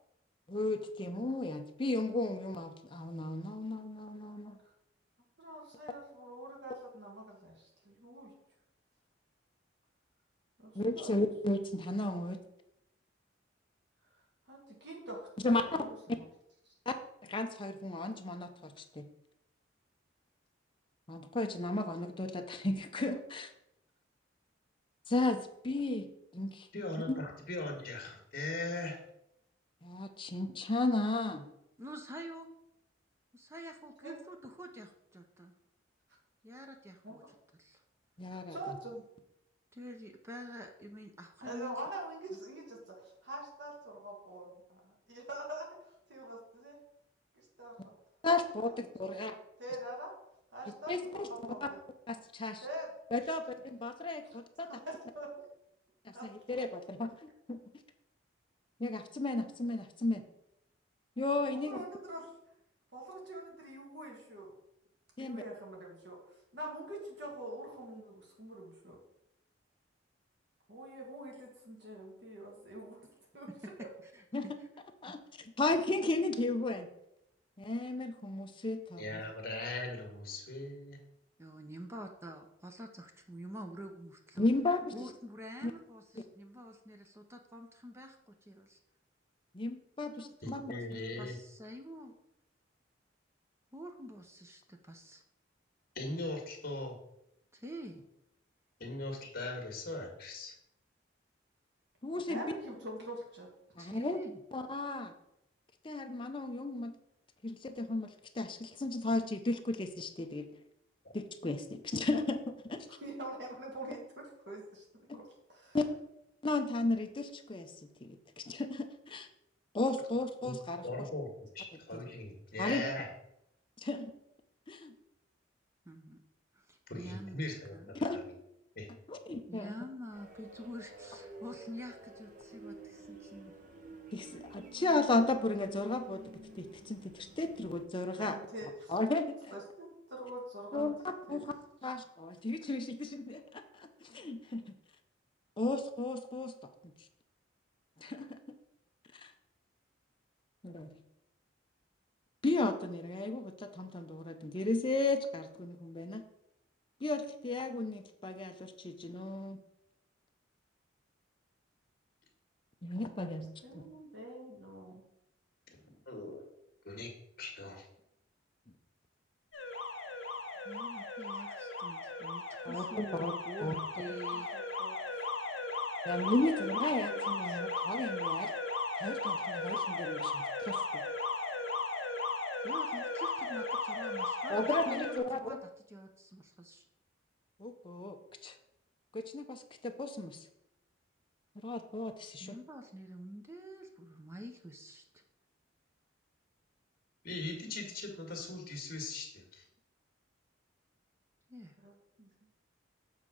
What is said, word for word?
Öt temu ya. Pi yung kung yung mau au na na na na na na. No saya for order намагалаа шүү дээ. Юу ч. Өт өт танаа өт. Аа гинт огт. Ганц хоёр хүн онж манаа тоочтой. Мандахгүй ч намайг оногдуулаад байгагүй. За би ингэ би оногдоод би онж яах вэ? Аа чинчана. Ну сая юу? Сая яг гэрүү төхөөд явах гэж одоо. Яарад явах гэж бодлоо. Яарад. Тэгээд бага юм авах. Аа оноо ингэж ингэж хаштаг зураг буу. Тийм бас тийм. Гистаа. Тал буудаг зураг. Тэгээд аа Бас чааш. Болоо болон болроо худцаад авсан. Авсан хитэрээ болроо. Яг авсан байна, авсан байна, авсан байна. Йоо, энийг өнөөдөр болгож өнөөдөр юугүй шүү. Тийм байх юм байна шүү. На мөнгөч жоох уурхан мөнгө өсгөмөр юм шүү. Хөөе, хөө хэлээдсэн чи би бас эвгүй. Хай хин хин хийвгүй. Амар хүмүүсээ тоо. Ямар айл хүмүүс вэ? Йоо, Нимба одоо голоо зөгч юм аа өрөөгүй мөртлөө. Нимба бүр амар гоос Нимба бол нэрээ судаад гомдох юм байхгүй чи бол. Нимба биш маа бас аюу. Хөөрхөн буусан шүү дээ бас. Энэ урталтоо. Тий. Энэ урталт амар өсөө гэсэн. Хүмүүсээ би цуглуулчих. Аа баа. Гэтэ харин манай юм юм хэрэглээд явах юм бол гэтээ ашигласан чинь хоёр чи идэвхгүй л байсан шүү дээ. Тэгээд идэвчгүй байсан юм гэж. Би ямар бүр идэвхгүй байсан шүү дээ. Наа та нар идэвчгүй байсан тэгээд гэж. Гоос гоос гоос гарахгүй. Яна би зүгээр уул нь яах гэж үзсэн юм гэсэн чинь чи бол одоо бүр ингээ зураг буудаг гэдэгт итгэцэн тэртээ тэргүү зураг. Орой. Зураг зураг тааш гоо тэгж юм шиг тийм дээ. Гоос гоос гоос тогтно шүү дээ. Би одоо нэр айгүй бодлоо том том дуурайд дээрээсээ ч гардгүй нэг хүн байна. Би бол гэхдээ яг үнийг багийн алуурч хийж гинөө. Нэг багаас ч Гүник. Я миний зургаа яаж юм аа хаа юм яа хоёр талын хойшлон дээр шалтгаалсан. Юу хэлчих тийм надад зураг юм байна. Одоо миний зураг татаж явуулсан болохоос ш. Өө гэж. Гэчнэ бас гэтээ буусан мөс. Зураг буугаад ирсэн шүү. Энэ бол нэр өндөл бүр маяг байсан шүү. Би идэж идчихэд надад сүлд исвэсэн шүү дээ.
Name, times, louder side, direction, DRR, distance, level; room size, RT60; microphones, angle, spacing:
voice 1, 0.5-4.6 10.7-12.4 15.4-15.8 16.9-17.0 17.2-19.1 21.1-23.5 25.1-26.1 26.3-26.7 27.1-27.2 29.8-31.5 38.2-38.6 48.2-49.3 50.9-51.3 52.1-52.6 53.1-54.7 56.1-57.6 58.8-60.2 61.2-61.8 65.2-65.4 74.3-74.5 75.0-75.2 75.6-76.9 77.6-79.2 84.4-85.1 85.6-85.7 89.5-90.6 102.0-102.4 103.8-104.2 104.5-105.1 105.8-106.9 107.4-108.1 108.3-110.5 111.1-112.9 115.1-115.2 115.7-115.8 116.4-119.3 119.7-120.8 121.9-122.0 122.6-122.8 123.8-124.1 124.7-124.9 128.0-128.2 129.1-129.7 134.1-136.2 136.6-138.4 138.9-139.5 140.7-141.5 141.8-144.6 145.6-146.5 148.0-148.4 149.1-149.3 150.6-151.0 152.4-156.2 157.0-159.6 162.8-163.5 163.7-163.8 172.6-173.3 173.6-173.7 176.0-178.5 179.0-181.0 184.5-185.6 187.6-188.2 188.4-188.6 189.1-190.4 191.6-192.6, left 2 dB, 25° left, 6 dB, 0.7 m, -34 dB
voice 2, 5.4-8.3 10.6-11.1 14.5-16.2 16.7-16.8 34.0-34.2 37.0-37.2 38.5-39.0 41.4-46.8 47.3-47.9 48.7-50.1 50.5-51.8 52.6-52.9 53.3-53.4 54.2-55.5 56.1-56.3 61.5-62.3 62.9-64.5 65.2-69.0 70.7-73.0 73.3-73.5 73.8-73.9 84.8-85.1 102.3-103.5 113.0-115.8 138.2-139.0 139.5-141.0 141.3-141.4 163.6-165.0 174.0-175.2 176.2-176.4 176.7-176.8 177.0-177.6 201.8-202.3, right 1 dB, 65° right, -1 dB, 1.8 m, -45 dB
voice 3, 26.7-29.0 79.0-81.0 90.4-91.4 96.0-97.0 98.8-100.5 111.0-111.1 120.4-120.6 120.8-123.1 126.9-127.9 128.8-128.9 166.1-166.5 166.8-167.1 167.4-167.9 197.2-199.6, left 2 dB, 50° left, 2 dB, 1.7 m, -40 dB
voice 4, 31.8-32.5 33.3-35.5 36.4-37.2 37.6-37.8 39.7-41.9 74.0-74.5 75.1-75.2 81.4-84.5 84.9-88.8 90.0-92.2 93.7-95.2 97.5-98.0 103.8-104.4 125.9-126.2 126.5-127.4 127.7-128.0 129.5-133.5 170.6-174.5 182.6-185.6 185.9-186.8 192.4-195.2 201.5-201.7, equal, 15° right, 4 dB, 0.8 m, -47 dB
sound 1, 130.1-137.8, right 1 dB, 45° right, 1.0 m, -50 dB
Alarm, 169.5-185.2, left 3 dB, 70° left, 1.1 m, -36 dB
7.3 x 3.7 x 6.2 m, 0.81 s
head